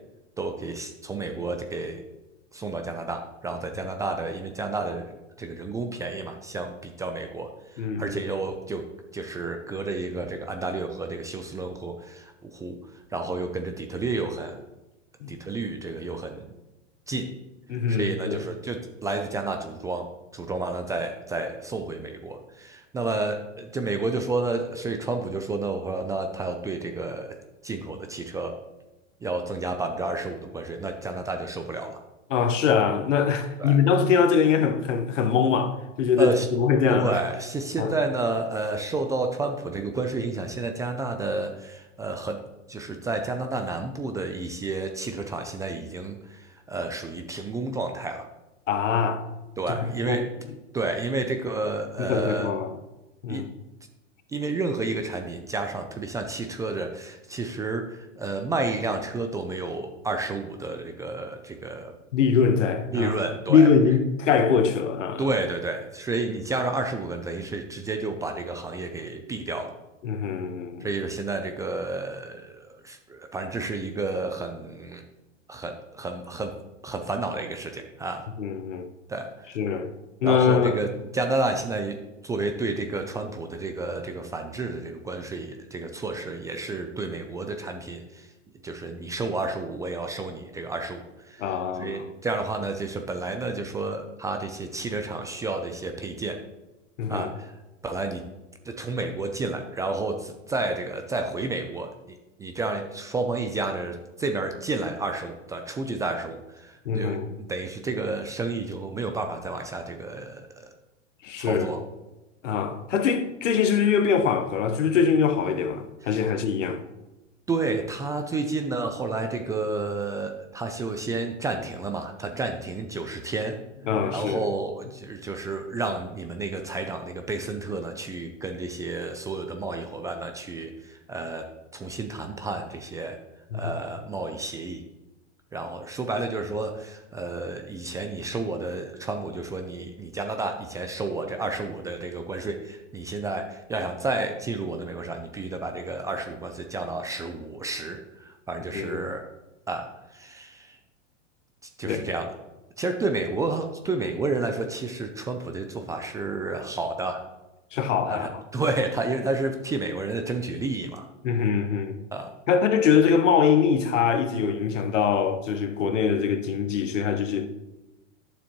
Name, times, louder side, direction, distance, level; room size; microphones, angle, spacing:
voice 1, 0.4-2.0 2.5-5.1 5.4-8.8 9.1-12.8 13.1-14.6 15.3-16.5 17.1-17.3 17.9-20.1 20.3-27.3 27.6-28.5 29.2-32.0 33.6-33.7 36.2-36.5 36.9-42.4 42.7-48.3 49.6-50.2 50.7-52.5 53.3-53.4 54.3-61.9 62.9-63.7 65.2-69.7 70.8-75.0 75.5-76.5 76.8-78.2 79.1-79.6 80.2-80.9 81.1-82.0 82.2-88.3 88.6-96.4 97.1-97.5 97.8-98.2 98.6-107.2 107.5-110.7 111.4-111.8 116.0-116.2 117.5-123.5 124.1-131.5 131.7-133.2 133.5-134.8 135.5-149.3 149.7-150.8 151.8-152.3 152.8-157.2 158.1-161.1 162.1-162.3, right 3 dB, 10° right, 0.3 m, -31 dB
voice 2, 7.8-8.2 15.2-15.3 17.7-18.4 32.3-37.2 37.8-37.9 48.7-49.3 49.8-50.2 52.0-52.7 53.2-53.5 62.1-63.2 63.5-65.3 70.0-70.9 78.4-78.9 79.5-79.9 80.2-80.8 91.4-92.1 97.0-97.3 106.8-107.3 111.2-111.7 112.4-116.8 123.9-124.5 133.5-133.7 148.7-149.1 151.8-152.0 157.7-158.3 161.2-162.0 162.5-167.5, left 6 dB, 75° left, 1.0 m, -23 dB
11.5 x 6.9 x 2.9 m
hypercardioid pair, 115°, 37 cm